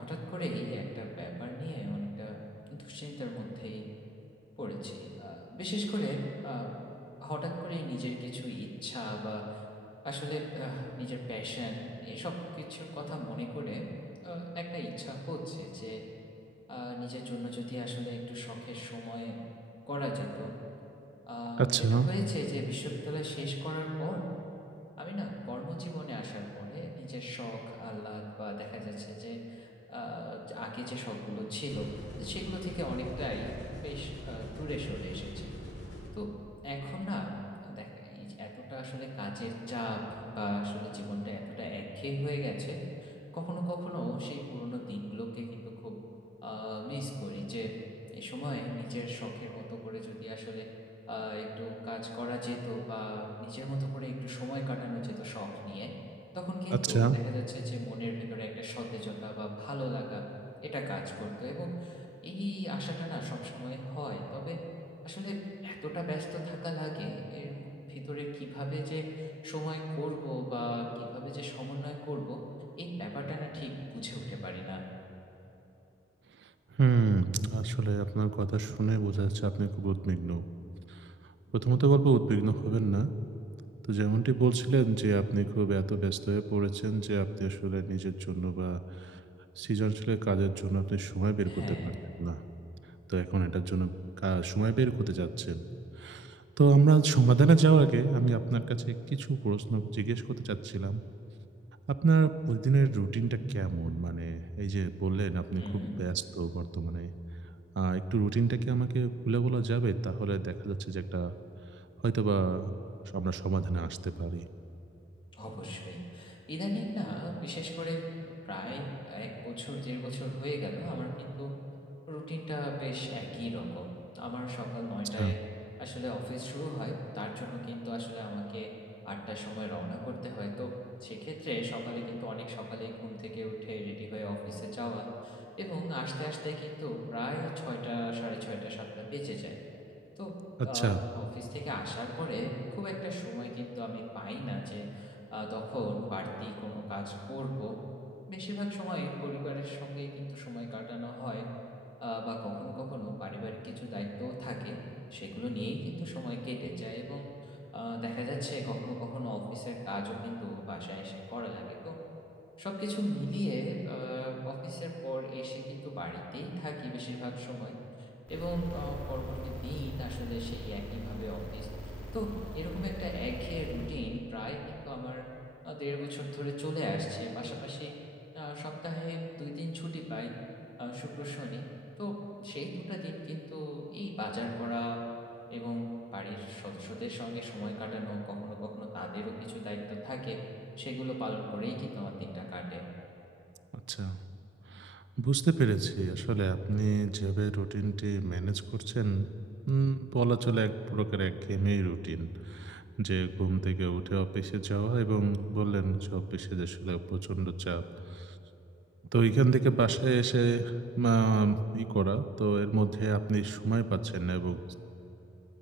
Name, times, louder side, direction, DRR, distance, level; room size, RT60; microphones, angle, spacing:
voice 1, 0.0-2.4 2.7-3.8 4.6-6.7 7.2-9.6 10.0-13.9 14.2-16.0 16.7-19.4 19.9-20.5 21.3-24.2 25.0-35.5 36.1-36.4 36.6-46.0 46.4-47.7 48.1-50.7 51.1-55.9 56.3-60.2 60.6-64.6 65.0-72.4 72.8-74.8 91.5-91.9 105.6-106.0 115.3-118.1 118.4-121.5 122.1-125.4 125.8-128.7 129.0-130.7 131.0-139.6 140.2-140.4 140.6-147.8 148.3-151.5 152.0-154.8 155.1-162.0 162.6-171.7 172.1-175.2 175.6-177.9 178.3-180.4 180.8-181.7 182.0-185.0 185.5-190.4 190.8-192.9, equal, 30° left, 1 dB, 1.4 m, -38 dB
voice 2, 21.6-22.1 56.9-57.2 76.8-80.5 81.5-83.1 83.9-89.2 89.6-91.8 92.2-92.4 93.1-93.9 94.2-95.6 96.0-101.0 102.0-107.1 107.8-111.3 112.0-112.7 113.1-114.4 125.2-125.3 140.6-141.0 193.7-194.2 194.7-199.3 199.7-207.8 208.1-208.2 209.1-214.7, right 4 dB, 70° right, 14 dB, 0.4 m, -28 dB
sound 1, 31.7-36.1, equal, 75° left, 2.1 m, -43 dB
sound 2, 168.3-173.9, equal, 10° left, 3.2 m, -41 dB
11.5 x 8.8 x 7.6 m, 3.0 s
head